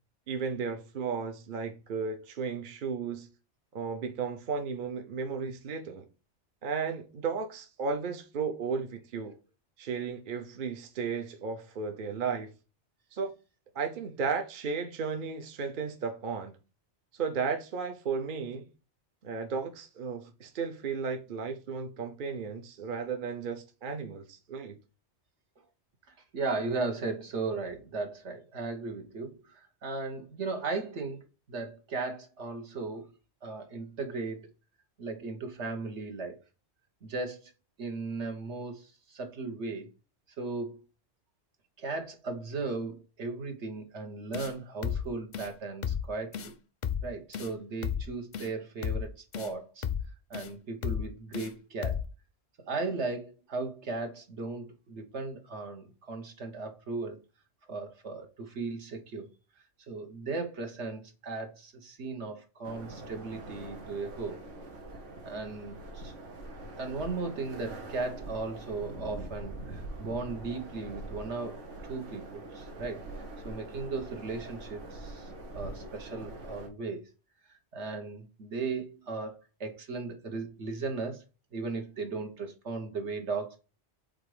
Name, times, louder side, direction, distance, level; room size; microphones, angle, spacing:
voice 1, 0.3-3.3 3.7-6.0 6.6-9.4 9.8-12.5 13.1-13.3 13.7-16.5 17.2-18.7 19.2-24.8, right 5 dB, 50° right, 0.8 m, -34 dB
voice 2, 26.1-33.1 33.4-34.5 35.0-36.4 37.0-37.5 37.8-39.9 40.4-40.8 41.8-46.5 47.0-49.9 50.3-52.0 52.7-57.2 57.7-59.3 59.8-64.4 65.2-66.1 66.8-71.6 71.9-77.1 77.5-81.2 81.5-83.6, right 3 dB, 70° right, 1.5 m, -37 dB
sound 1, 44.3-44.5 44.8-45.0 45.3-45.5 45.8-46.0 46.3-46.5 46.8-47.0 47.3-47.5 47.8-48.0 48.3-48.5 48.8-49.0 49.3-49.5 49.8-50.0 50.3-50.5 50.8-51.0 51.3-51.5 51.8-52.0, left 8 dB, 50° left, 0.6 m, -32 dB
sound 2, 62.6-76.7, right 2 dB, 90° right, 1.5 m, -43 dB
5.2 x 3.9 x 4.8 m
omnidirectional pair, 1.2 m